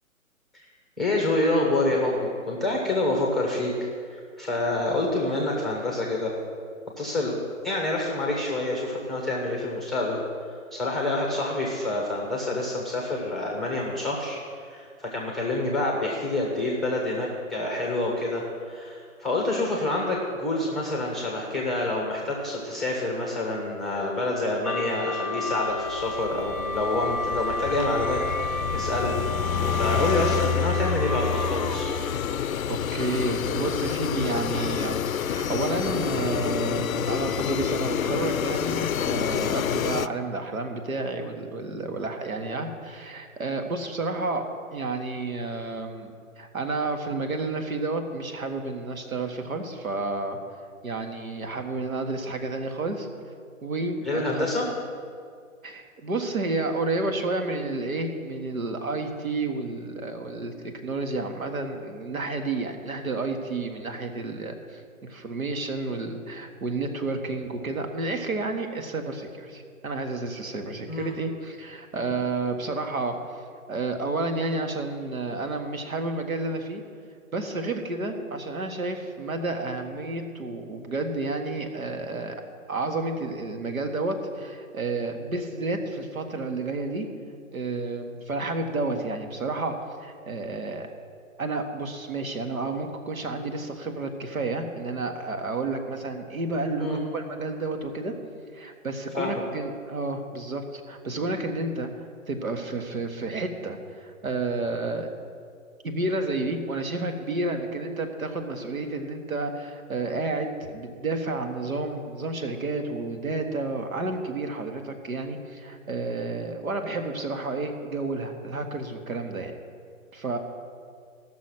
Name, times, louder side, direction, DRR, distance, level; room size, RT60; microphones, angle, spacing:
voice 1, 1.0-3.7 4.1-6.3 7.0-7.4 7.6-31.9 54.0-54.6 70.9-71.1 96.8-97.0 99.2-99.4, left 2 dB, ahead, -1 dB, 0.8 m, -27 dB
sound 1, 24.6-32.7, left 2 dB, 25° left, 0.5 m, -31 dB
sound 2, 25.9-40.1, left 7 dB, 75° left, 0.6 m, -28 dB
voice 2, 32.7-50.4 50.8-53.1 53.6-54.5 55.6-73.4 73.7-76.8 77.3-82.4 82.7-87.1 87.5-90.9 91.4-98.1 98.5-105.1 105.8-119.5 120.1-120.4, right 3 dB, 75° right, 5 dB, 1.7 m, -30 dB
15.5 x 6.3 x 6.0 m, 2.1 s
figure-of-eight pair, 140°, 42 cm